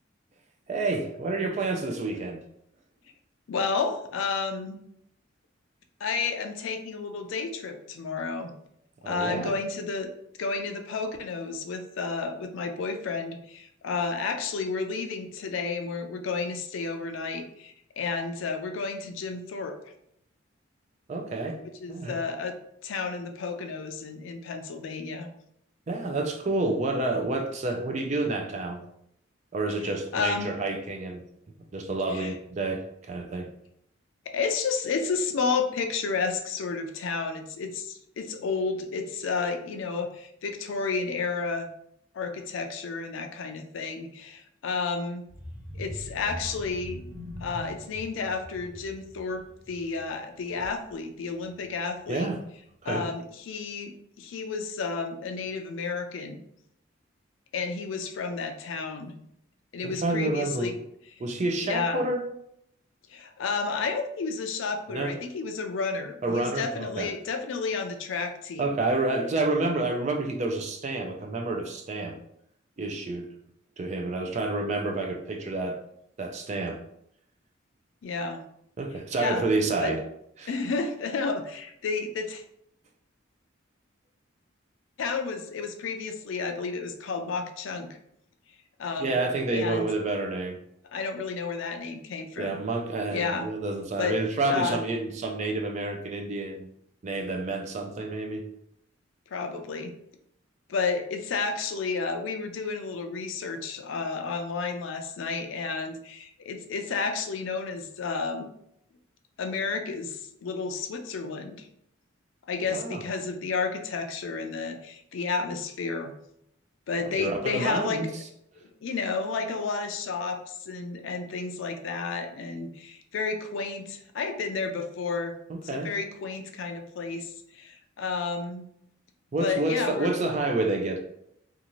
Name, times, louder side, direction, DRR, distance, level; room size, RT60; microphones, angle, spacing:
voice 1, 0.7-2.4 9.0-9.5 21.1-21.6 21.9-22.2 25.9-28.8 29.5-31.2 31.7-33.5 52.1-52.4 52.8-53.1 59.8-60.7 61.2-62.2 64.9-65.1 66.2-67.1 68.6-72.2 72.8-73.3 73.8-75.8 76.2-76.8 78.8-80.0 80.4-80.5 89.0-90.6 92.4-96.7 97.0-98.4 112.7-113.0 117.1-118.1 125.5-125.9 129.3-131.0, right 2 dB, 35° right, 3 dB, 0.3 m, -29 dB
voice 2, 3.5-4.8 6.0-8.5 9.0-10.1 10.4-19.8 21.8-22.6 22.8-25.3 30.1-30.5 32.1-32.3 34.3-41.7 42.1-45.3 45.7-47.0 47.4-52.3 52.9-56.4 57.5-59.2 59.7-60.7 61.6-62.0 63.1-68.8 78.0-78.4 79.1-79.4 79.8-79.9 80.5-82.4 85.0-88.0 88.8-89.2 89.5-89.9 90.9-92.6 93.1-93.5 94.0-94.2 94.5-94.8 99.3-99.9 100.7-108.5 109.4-111.7 112.5-116.1 116.9-118.0 118.6-125.3 125.7-128.7 129.4-130.1, left 4 dB, 75° left, 6 dB, 0.4 m, -31 dB
sound 1, 45.3-51.0 51.4-51.7 52.0-52.1, equal, 20° right, 1.1 m, -42 dB
2.6 x 2.4 x 2.9 m, 0.74 s
head